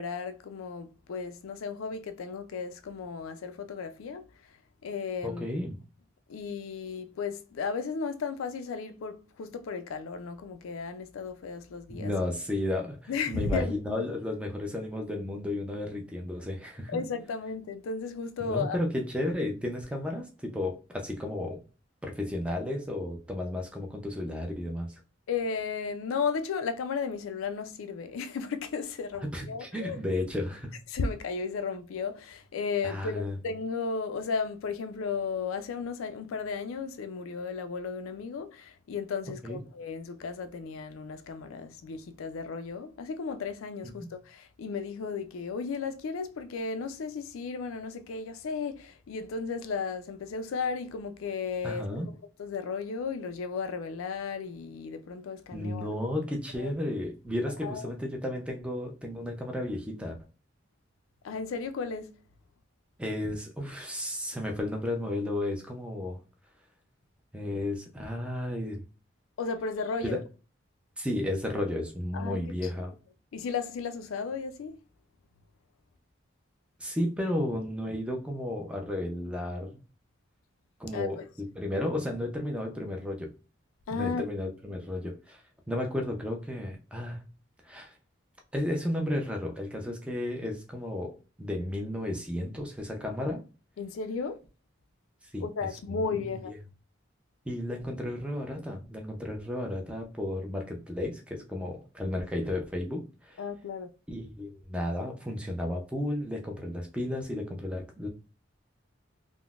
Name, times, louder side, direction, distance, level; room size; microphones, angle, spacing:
voice 1, 0.0-4.3 4.8-5.5 6.3-12.1 13.1-14.1 16.9-18.8 25.3-30.0 30.9-52.0 52.4-55.9 56.6-56.7 57.6-57.8 61.2-62.1 69.4-70.2 72.1-72.7 73.3-74.8 80.9-81.3 83.9-84.2 93.8-94.4 95.4-96.5 103.4-103.9, left 5 dB, 85° left, 0.4 m, -34 dB
voice 2, 5.2-5.8 11.9-17.0 18.4-21.6 22.0-25.0 29.2-30.8 32.8-33.4 39.4-39.6 43.8-43.9 51.6-52.1 55.5-60.2 63.0-66.2 67.3-68.8 70.0-70.2 71.0-72.9 76.8-79.8 80.8-83.3 83.9-85.4 85.7-87.2 87.6-87.9 88.5-93.4 95.3-95.4 95.9-96.0 97.5-103.4 104.1-108.1, left 1 dB, 5° right, 0.5 m, -33 dB
3.7 x 2.1 x 2.3 m
head